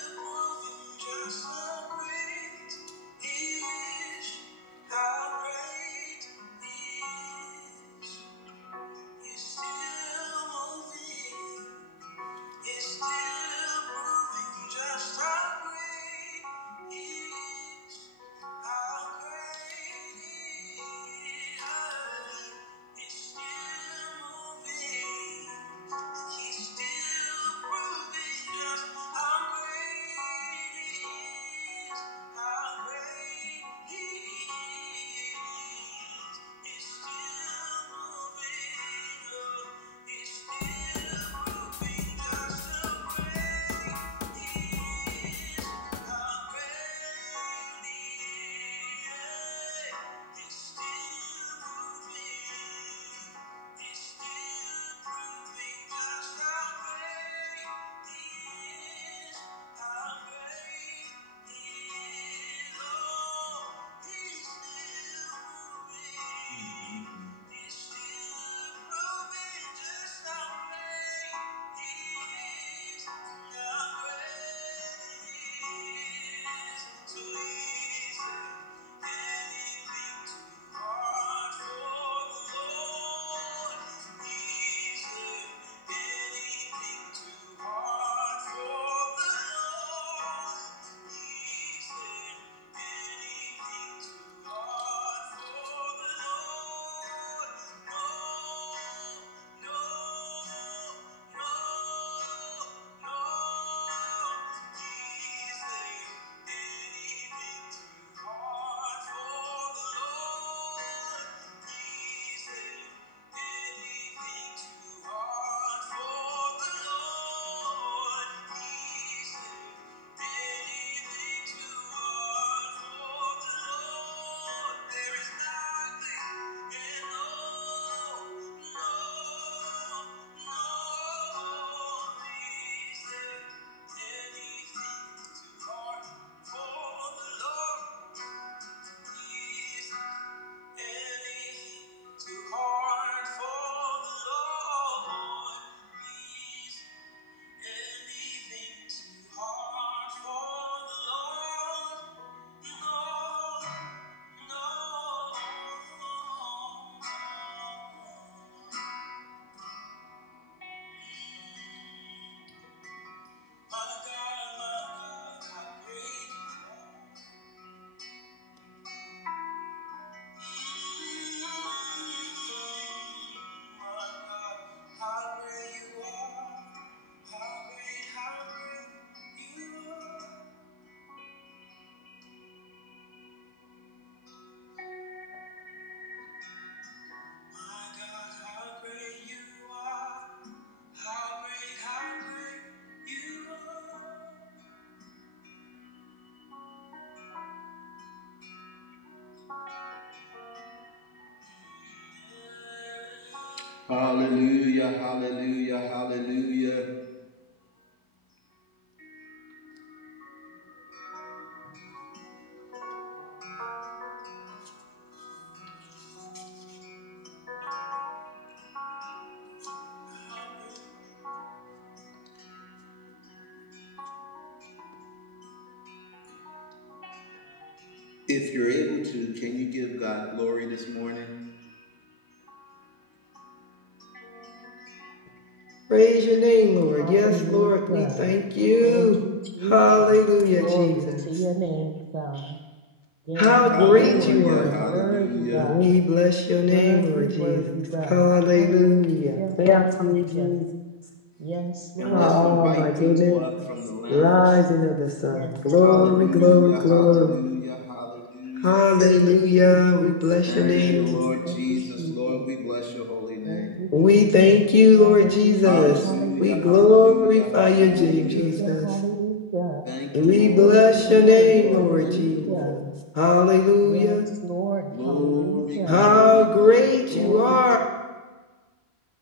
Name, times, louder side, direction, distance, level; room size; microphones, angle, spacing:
voice 1, 0.0-207.1 209.0-236.0 239.6-239.7 240.6-240.7 241.1-241.2 243.7-245.7 247.9-248.1 252.0-254.6 255.8-258.9 260.3-263.9 265.6-268.5 269.8-272.7 274.9-277.8, left 2 dB, 20° left, 1.0 m, -36 dB
sound 1, 40.6-46.0, left 6 dB, 80° left, 0.9 m, -36 dB
voice 2, 235.9-239.2 239.6-241.2 242.4-242.5 243.4-244.7 245.6-250.7 252.1-253.4 254.1-257.3 258.6-261.2 263.9-265.9 266.4-268.9 270.1-272.5 273.2-274.3 275.9-277.8, left 4 dB, 50° left, 0.7 m, -18 dB
voice 3, 237.0-238.3 238.8-240.1 240.5-242.6 243.3-243.7 243.9-245.8 246.7-249.1 249.4-250.5 251.4-252.4 253.0-253.1 255.3-256.1 256.4-256.8 259.0-260.1 261.5-262.1 263.5-264.6 264.9-266.8 267.9-269.8 270.6-272.7 273.8-276.1 277.1-277.8, right 4 dB, 45° right, 0.6 m, -29 dB
12.5 x 5.5 x 4.9 m
omnidirectional pair, 1.1 m